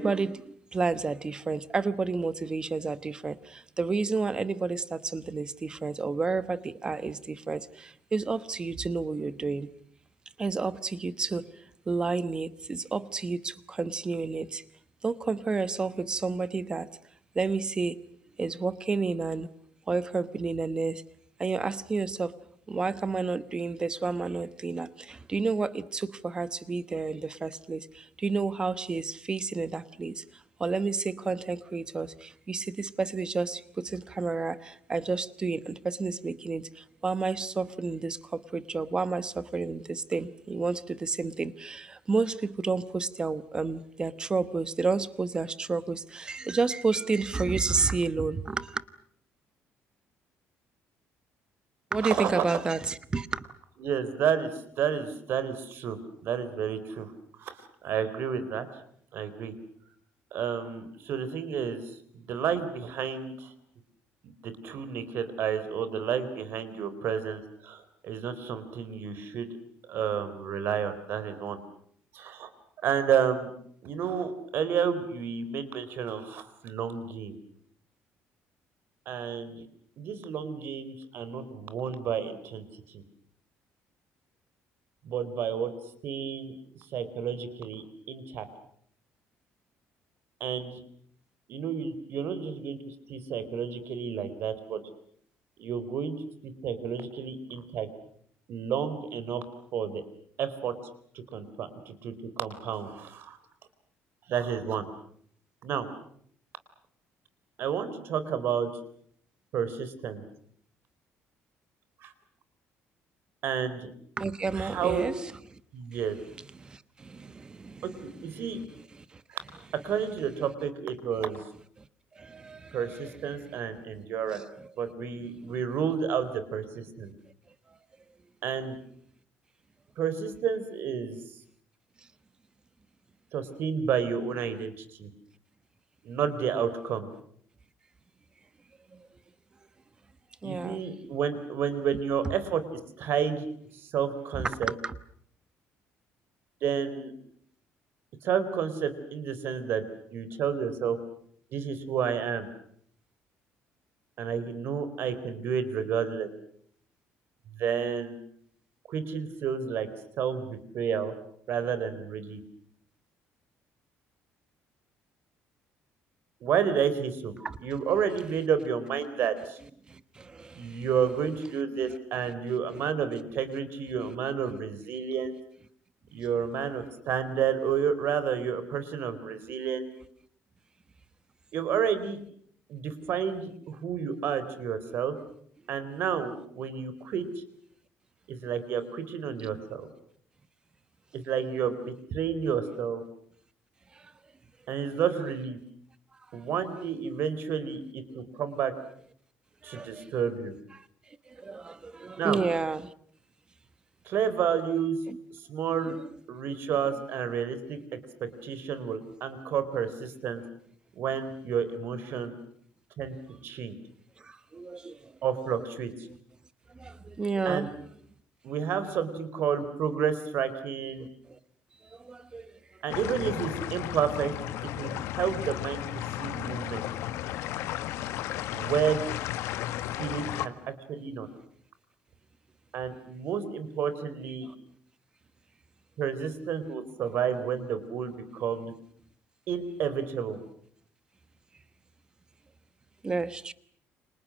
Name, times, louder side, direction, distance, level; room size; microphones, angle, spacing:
voice 1, 0.0-9.7 10.4-14.6 15.0-16.9 17.3-18.0 18.4-19.5 19.9-21.0 21.4-22.4 22.7-30.2 30.6-48.8 51.9-53.4 114.2-115.3 116.5-119.2 122.1-123.1 123.7-123.8 124.3-124.7 125.4-125.5 138.9-139.1 140.4-140.8 144.4-144.9 167.4-167.6 169.9-170.9 193.9-194.1 195.0-195.1 199.6-200.1 200.7-200.8 201.3-202.9 205.1-205.2 212.2-212.3 214.2-215.1 216.7-217.7 221.9-222.5 234.4-234.5 243.0-243.5, right 4 dB, 20° right, 1.1 m, -31 dB
voice 2, 52.0-52.4 53.8-54.5 54.8-57.1 57.4-58.7 59.1-59.5 60.3-61.8 62.1-63.5 64.2-69.5 69.9-71.6 72.1-72.5 72.8-73.5 73.8-77.4 79.1-79.6 80.0-83.0 85.0-85.7 86.0-86.5 86.9-88.5 90.4-90.8 91.5-94.8 95.6-96.2 96.4-97.9 98.5-99.4 99.7-100.0 100.4-100.7 101.1-103.4 104.3-104.9 105.6-105.9 107.6-108.7 109.5-110.2 112.0-112.1 113.4-113.9 114.5-115.1 115.7-116.2 117.8-117.9 118.2-118.6 119.8-121.4 122.7-124.4 124.8-127.1 128.4-128.8 130.0-131.2 133.3-135.1 136.0-137.1 140.4-143.4 143.7-144.7 146.6-147.1 148.2-149.8 150.1-151.0 151.5-152.5 154.2-156.3 157.6-158.2 158.9-159.9 160.2-161.1 161.5-162.4 166.4-167.3 167.6-169.6 170.6-175.4 176.1-179.9 181.5-182.2 182.7-185.2 185.7-187.4 188.3-189.9 191.1-193.0 194.7-195.6 196.3-198.7 199.6-200.6 202.2-202.4 204.1-205.0 205.4-206.0 206.3-207.8 208.2-210.4 211.0-212.3 213.0-213.1 213.4-213.7 215.2-215.9 217.5-217.7 218.4-221.1 222.8-224.3 224.8-225.8 226.2-226.8 228.5-229.0 230.0-231.3 232.7-234.5 236.0-238.7 239.5-240.4, right 7 dB, 55° right, 4.0 m, -30 dB
sound 1, 222.9-230.5, left 13 dB, 80° left, 1.5 m, -34 dB
29.5 x 27.0 x 6.3 m
cardioid pair, 175°, 5 cm